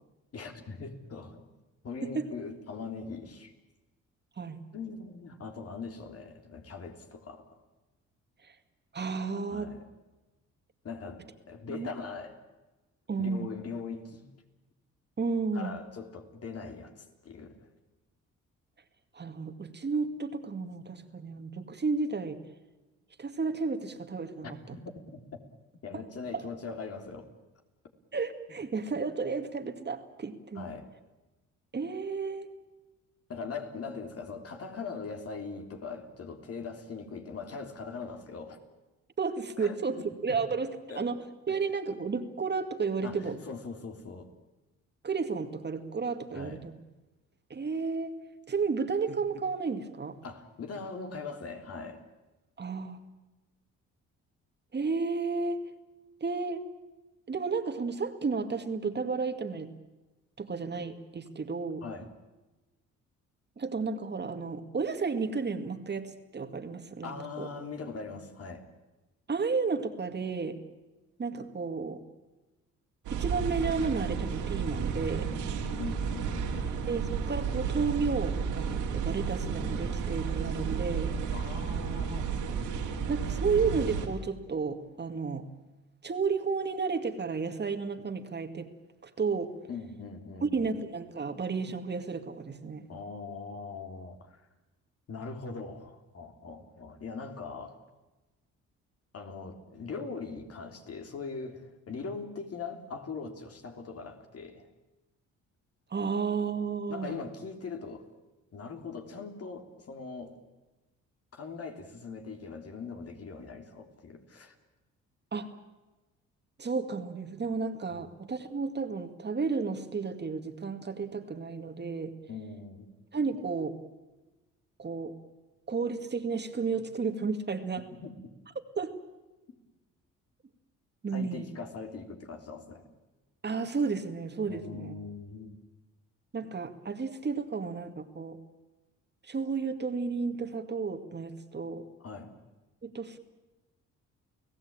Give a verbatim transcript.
いや、えっと、鶏肉、玉ねぎ、はい。あと何でしょうね。キャベツとか。はあい。なんか、ベタなう領、ん。領域うかん。らちょっと出ないやつっていう。あの、うちの夫とかも確かにあの独身時代、ひたすらキャベツしか食べてなかったの。いや、めっちゃね、気持ちわかりますよ。野菜をとりあえずキャベツだって言って。はい。えー、だからな、なんていうんですか、そのカタカナの野菜とかちょっと手出しにくいって、まあキャベツカタカナなんですけど、そうですね、そうですね。これはわかります。あの、急になんかこう、ルッコラとか言われてあ、も、そうそうそうそクレソンとかルッコラとかう。はい。言われても。えー、ちなみに豚肉あんま買わないんですか？あ、豚も買いますね。はい。ああー。えー、で、でもなんかそのさっきの私の豚バラ炒めとかじゃないですけど、はい。あとなんかほら、あの、お野菜肉で巻くやつってわかります？なんかこう、あー、見たことあります。はい。ああいうのとかで、なんかこう、一番メジャーなのはあれ多分ピーマンで、で、そこからこう豆苗が入ってかレタスでもできてってなるんで、あなんかそういうのでこうちょっと、あの、調理法に慣れてから野菜の中身変えていくと、ー、うんうんうん。無理なくなんかバリエーション増やせるかもですね。あー、なるほど。あああいや、なんか、あの、料理に関してそういう理論的なアプローチをしたことがなくて、あなんか今あ、聞いてると、なるほど、ちゃんとその考えて進めていけば自分でもできるようになりそうっていう。あ、そうかもです。でもなんか、私も多分食べるの好きだけど時間かけたくないので、うん。単にこう、こう、効率的な仕組みを作るかみたいなの最適に。化されていくって感じなんですね。ああ、そうですね、そううですね。ん。なんか、味付けとかもなんかこう、醤油とみりんと砂糖のやつと、はい。えっと、す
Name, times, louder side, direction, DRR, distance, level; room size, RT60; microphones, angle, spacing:
voice 1, 0.3-1.4 1.8-3.5 4.7-7.5 9.5-9.9 10.8-12.4 13.2-14.3 15.5-17.7 24.7-25.2 25.8-27.3 30.6-30.9 33.3-38.6 39.6-39.8 40.3-40.4 40.9-41.1 43.0-44.3 46.3-46.7 50.2-52.0 61.8-62.1 67.0-68.6 75.8-76.7 81.3-82.3 89.7-90.8 92.9-94.4 95.1-97.8 99.1-104.7 106.9-108.1 108.5-110.4 111.3-114.5 117.9-118.1 122.3-122.9 128.0-128.2 131.1-132.9 134.5-135.6 142.0-142.4, left 4 dB, 50° left, 4 dB, 3.5 m, -41 dB
voice 2, 8.9-9.7 11.7-11.9 13.1-13.5 15.2-15.8 19.1-22.4 23.2-24.8 26.3-26.4 28.1-30.7 31.7-32.5 39.2-41.2 41.5-43.4 45.0-46.7 47.5-48.1 48.5-50.2 52.6-53.0 54.7-55.6 56.2-56.6 57.3-59.7 60.4-61.8 63.6-67.5 69.3-70.6 71.2-72.0 73.1-75.3 76.9-81.2 83.1-85.5 86.0-88.7 89.0-89.5 90.4-92.9 105.9-107.2 115.3-115.5 116.6-122.1 123.1-123.8 124.8-125.1 125.7-127.8 128.8-128.9 131.0-131.5 133.4-134.9 136.3-138.4 139.2-141.9 142.8-143.2, right 4 dB, 35° right, 7 dB, 2.2 m, -32 dB
sound 1, 73.0-84.1, right 6 dB, 90° right, 4.1 m, -32 dB
29.5 x 17.0 x 9.0 m, 1.1 s
cardioid pair, 90°, 30 cm